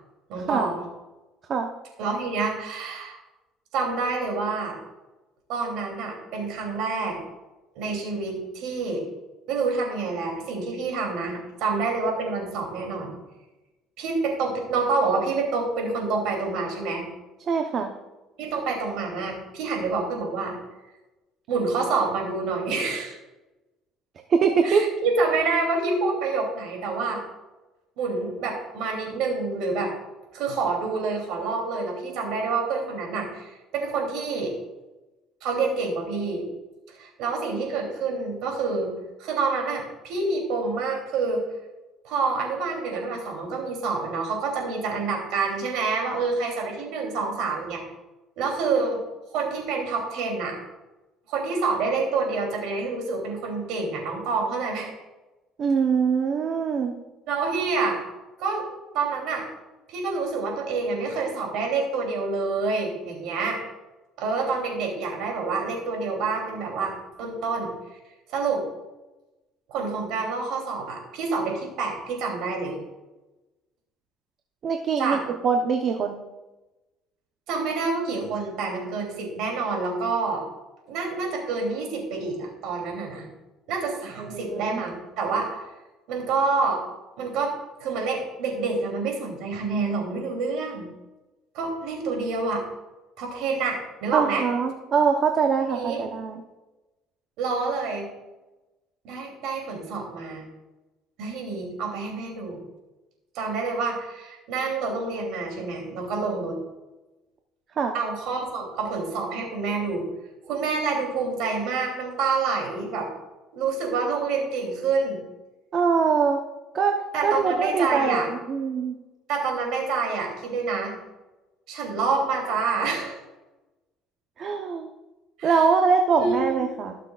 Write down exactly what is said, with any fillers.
น้องตค่ะองค่ะแล้วทีเนี้ยจำได้เลยว่าตอนนั้นน่ะเป็นครั้งแรกในชีวิตที่ไม่รู้ทำยังไงแล้วสิ่งที่พี่ทำนะจำได้เลยว่าเป็นวันสอบแน่นอนพี่เป็นตรงน้องตองบอกว่าพี่เป็นตรงเป็นคนตรงไปตรงมาใช่ไหมใช่ค่ะพี่ตรงไปตรงมามากพี่หันไปบอกเพื่อนบอกว่าหมุนข้อสอบมาดูหน่อย พี่จำไม่ได้ว่าพี่พูดประโยคไหนแต่ว่าหมุนแบบมานิดนึงหรือแบบคือขอดูเลยขอลอกเลยแล้วพี่จำได้ได้ว่าเพื่อนคนนั้นน่ะเป็นคนที่เขาเรียนเก่งกว่าพี่แล้วสิ่งที่เกิดขึ้นก็คือคือตอนนั้นน่ะพี่มีปมมากคือพออนุบาลหนึ่งอนุบาลสองมันก็มีสอบอะเนาะเขาก็จะมีจัดอันดับกันใช่ไหมว่าเออใครสอบได้ที่หนึ่งสองสามเนี่ยแล้วคือคนที่เป็นท็อปสิบน่ะคนที่สอบได้เลขตัวเดียวจะเป็นอะไรที่รู้สึกว่าเป็นคนเก่งอ่ะน้องตองเข้าใจไหม อืมแล้วพี่อ่ะก็ตอนนั้นอ่ะพี่ก็รู้สึกว่าตัวเองอ่ะไม่เคยสอบได้เลขตัวเดียวเลยอย่างเงี้ยเออตอนเด็กๆอยากได้แบบว่าเลขตัวเดียวบ้างเป็นแบบว่าต้นๆสรุปผลของการลอกข้อสอบอ่ะพี่สอบได้ที่แปดพี่จำได้เลยในกี่ในจากกี่คนในกี่คนจำไม่ได้ว่ากี่คนแต่มันเกินสิบแน่นอนแล้วก็น่าน่าจะเกินยี่สิบไปอีกอะตอนนั้นอะนะน่าจะสามสิบได้มั้งแต่ว่ามันก็มันก็คือมันเลขเด็กๆอะมันไม่สนใจคะแนนหรอกมันไม่รู้เรื่องก็เลขตัวเดียวอะท็อปสิบอะนึกออกไหมอ่าฮะเออเข้าใจได้ค่ะทีนี้เข้าใจได้ล้อเลยได้ได้ผลสอบมาแล้วทีนี้เอาไปให้แม่ดูจำได้เลยว่านั่งรถโรงเรียนมาใช่ไหมแล้วก็ลงรถ ค่ะเอาข้อสอบเอาผลสอบให้คุณแม่ดู คุณแม่แลดูภูมิใจมากน้ำตาไหลแบบรู้สึกว่าโรงเรียนเก่งขึ้น เออก็แต่ก็ตอนนั้นในใจก็ดีใจอ่ะอืมแต่ตอนนั้นในใจอ่ะคิดเลยนะ ฉันลอกมาจ้า แล้วได้บอกอืม แม่ไหมคะ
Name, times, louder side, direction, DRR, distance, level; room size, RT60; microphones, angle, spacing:
voice 1, 0.3-0.8 2.0-3.2 3.7-4.7 5.5-7.2 7.7-9.0 9.5-13.1 14.0-17.0 18.4-20.6 21.5-23.2 24.6-27.2 28.0-29.9 30.3-34.5 35.4-36.4 37.0-38.9 39.2-41.4 42.0-47.8 48.4-49.0 49.3-50.6 51.3-54.9 57.3-58.0 58.4-58.6 58.9-59.5 59.9-63.6 64.2-66.9 67.2-67.7 68.3-68.6 69.7-72.8 75.0-75.2 77.5-80.4 80.9-83.3 83.7-85.6 86.1-86.8 87.2-87.5 87.8-90.9 91.5-92.6 93.2-94.4 95.6-96.1 97.4-98.1 99.0-100.4 101.2-102.6 103.3-106.6 107.9-110.1 110.5-113.1 113.5-115.2 117.1-118.3 119.3-120.9 121.7-123.2 125.4-125.5 126.2-126.3, right 4 dB, 75° right, 0 dB, 3.2 m, -27 dB
voice 2, 17.5-17.9 24.3-24.9 55.6-57.0 74.6-76.2 84.2-84.8 94.1-96.4 107.8-107.9 115.7-116.4 116.7-117.0 117.2-119.0 124.4-124.9 125.4-127.0, right 5 dB, 45° right, 4 dB, 0.9 m, -23 dB
17.0 x 6.7 x 2.5 m, 1.1 s
cardioid pair, 105°, 0 cm